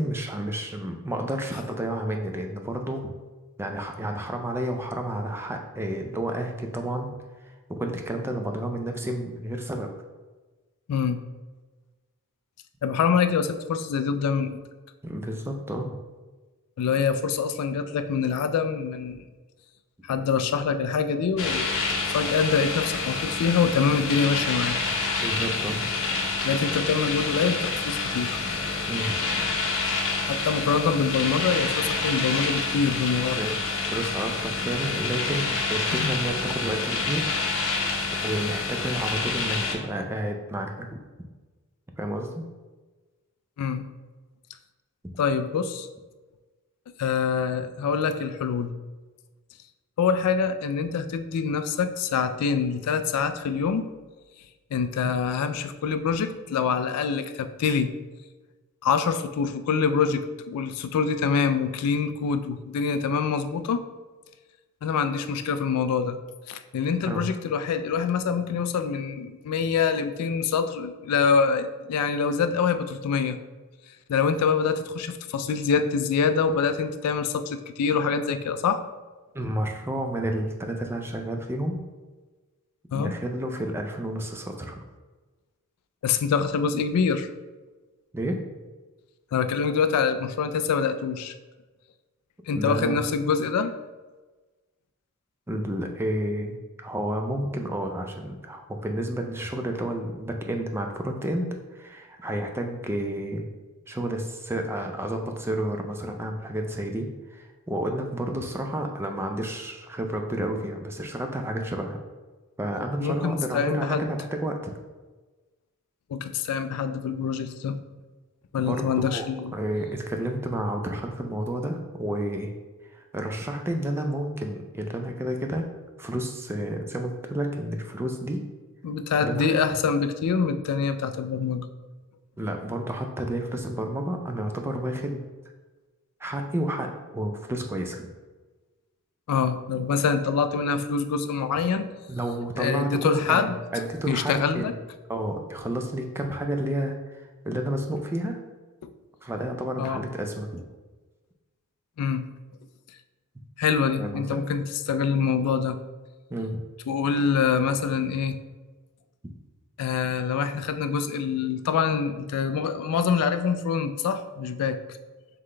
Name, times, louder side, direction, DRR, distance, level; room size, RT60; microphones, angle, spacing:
voice 1, 0.0-3.1 3.6-7.2 7.4-9.9 15.0-16.0 25.2-25.9 28.9-29.1 33.4-33.6 33.9-37.4 37.7-37.9 38.2-40.9 42.0-42.4 55.0-55.2 67.0-67.2 79.3-81.8 82.9-84.8 88.1-88.4 92.5-93.1 95.5-103.4 103.9-112.0 112.6-114.6 118.6-119.3 119.5-122.5 122.9-125.7 126.0-128.4 129.2-129.5 132.4-135.3 136.2-138.1 142.1-144.7 145.1-148.4 149.2-150.6 154.0-154.4 156.3-156.6, right 1 dB, 10° right, 3 dB, 0.4 m, -30 dB
voice 2, 10.9-11.2 12.8-14.6 16.8-19.2 20.1-24.8 26.4-28.4 30.3-33.4 35.9-36.1 43.6-43.9 45.2-45.9 47.0-48.7 50.0-53.9 54.7-57.9 58.8-63.8 64.8-66.2 66.5-73.4 74.1-78.8 82.9-83.1 86.0-87.3 89.3-91.3 92.5-93.7 113.0-114.0 116.1-117.8 118.5-119.5 128.8-131.7 139.3-141.9 142.6-143.6 144.1-144.7 148.8-148.9 149.8-150.0 152.0-152.3 153.6-155.8 156.9-158.4 159.8-164.8, left 6 dB, 85° left, 10 dB, 0.3 m, -25 dB
Fridge Freezer, 21.4-39.7, left 4 dB, 60° left, 0.7 m, -28 dB
3.7 x 3.7 x 3.3 m, 1.3 s
head